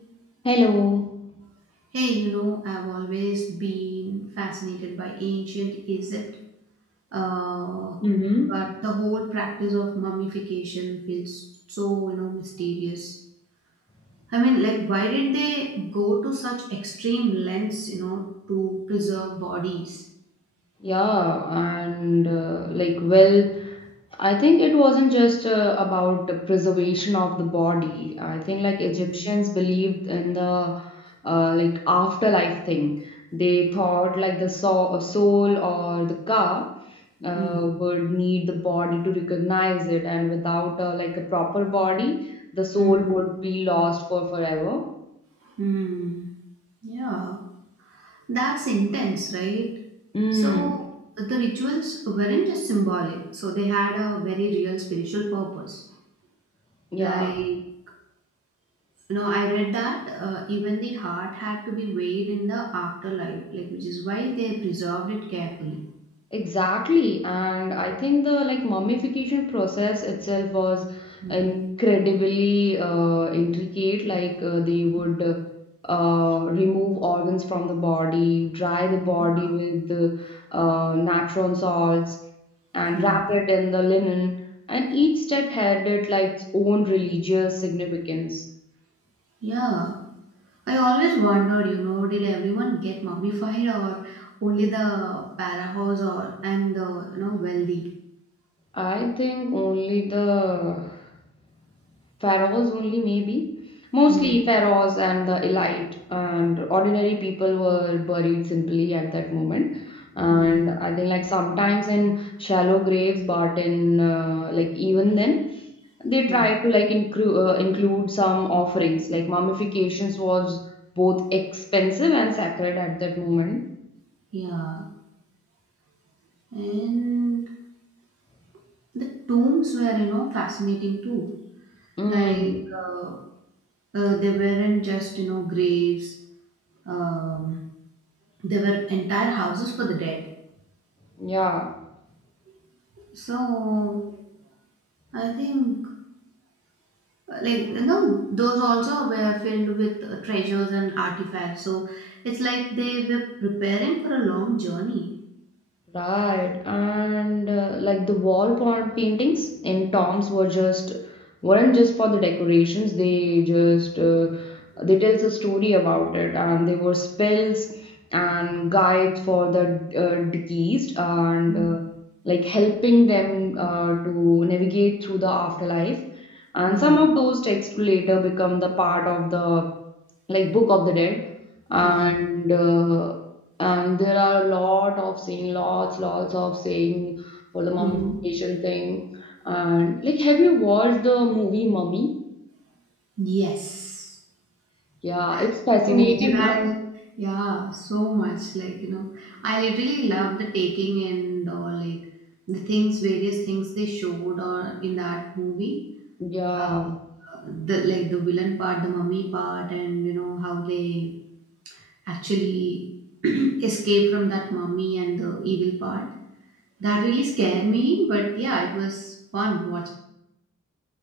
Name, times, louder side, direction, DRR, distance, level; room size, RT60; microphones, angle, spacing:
voice 1, 0.4-1.0 8.0-8.5 20.8-23.8 24.2-36.7 37.2-44.8 50.1-50.7 56.9-57.3 66.3-75.4 75.8-82.2 82.7-84.4 84.7-88.4 98.7-101.0 102.2-103.4 103.9-115.4 116.0-120.6 121.0-123.6 132.0-132.6 141.2-141.7 155.9-161.2 161.4-171.8 172.2-176.0 176.5-179.7 180.3-181.2 181.7-183.1 183.6-192.1 195.0-196.6 206.2-207.0, left 2 dB, 15° left, 2 dB, 0.4 m, -22 dB
voice 2, 1.9-6.3 7.1-8.0 8.5-11.4 11.7-13.2 14.3-18.2 18.5-20.0 29.0-29.4 37.3-37.6 42.7-43.2 45.4-46.3 46.8-47.4 47.9-49.7 50.3-50.8 51.2-55.8 57.0-57.6 59.1-65.8 71.2-71.6 79.3-79.5 82.9-83.2 89.4-90.0 90.7-97.9 104.1-104.3 110.3-110.6 116.3-116.5 124.3-124.9 126.5-127.4 128.9-131.3 132.1-133.2 133.9-136.1 136.9-137.6 138.4-140.2 143.1-144.2 145.1-145.8 147.3-155.1 171.5-171.7 176.7-177.0 181.8-182.1 187.8-188.2 193.2-194.2 195.3-195.4 195.8-196.7 197.2-202.0 202.5-205.8 206.6-206.9 207.2-211.1 211.7-212.8 213.2-216.1 216.8-219.9, right 3 dB, 45° right, -1 dB, 0.6 m, -25 dB
3.2 x 2.9 x 3.0 m, 0.82 s
cardioid pair, 45°, 32 cm